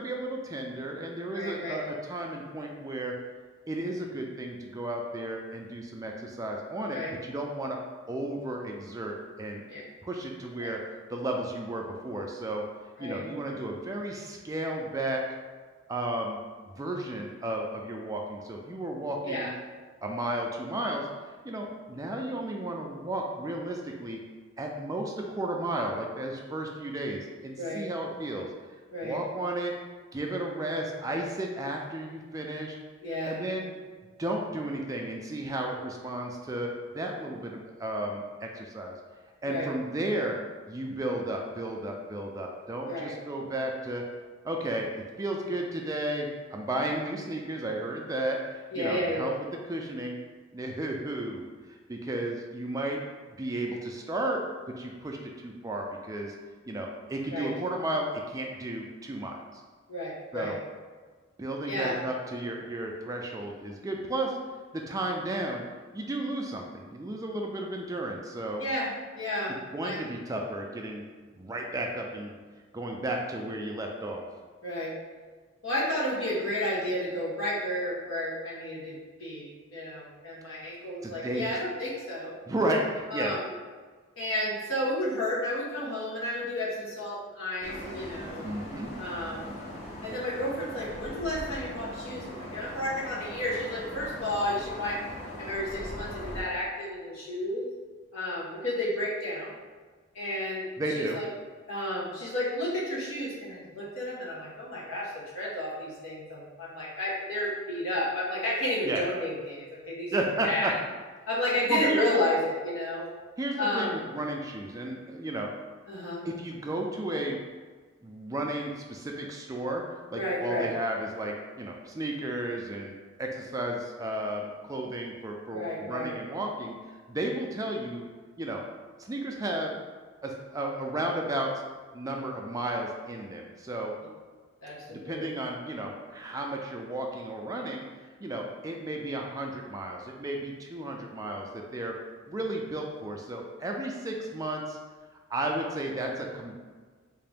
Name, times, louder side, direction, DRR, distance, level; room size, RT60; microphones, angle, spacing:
voice 1, 0.0-3.1 3.7-7.8 8.1-9.6 10.0-10.8 11.1-12.6 13.0-15.2 15.9-16.4 16.7-19.5 20.0-21.1 21.4-24.2 24.6-28.5 29.0-29.8 30.1-32.8 33.3-33.7 34.2-38.9 39.4-40.4 40.7-44.0 44.4-44.9 45.2-49.3 49.6-50.2 50.5-53.0 53.4-54.4 54.7-56.3 56.7-59.6 60.3-60.6 61.4-64.4 64.7-65.7 65.9-68.6 69.7-71.0 71.3-72.3 72.7-74.2 81.0-81.4 82.5-83.3 88.4-88.9 100.8-101.2 108.8-109.0 110.1-110.7 111.7-112.0 113.4-115.5 116.2-117.4 118.0-119.8 120.1-126.8 127.1-128.1 128.4-128.6 129.0-129.7 130.2-131.5 131.9-133.9 134.9-142.0 142.3-144.8 145.3-146.5, right 1 dB, 15° right, 1 dB, 0.3 m, -33 dB
voice 2, 1.3-1.8 6.9-7.1 9.7-9.8 10.6-10.7 13.0-13.2 19.2-19.5 27.6-27.8 28.9-29.2 33.0-33.4 39.4-39.7 42.8-43.1 48.7-49.3 57.3-57.5 59.9-60.6 61.7-62.0 68.6-69.6 69.8-70.0 74.6-74.9 75.6-82.3 83.1-83.5 84.2-88.5 89.0-89.5 90.0-95.0 95.4-97.7 98.1-99.5 100.1-100.7 100.9-101.3 101.7-110.1 110.4-110.7 111.3-113.1 113.6-113.9 115.9-116.2 120.1-120.7 125.5-126.2 134.6-135.3, left 1 dB, 85° left, -6 dB, 1.1 m, -32 dB
sound 1, 87.6-96.4, left 1 dB, 35° left, 0.6 m, -40 dB
3.8 x 2.5 x 3.4 m, 1.5 s
head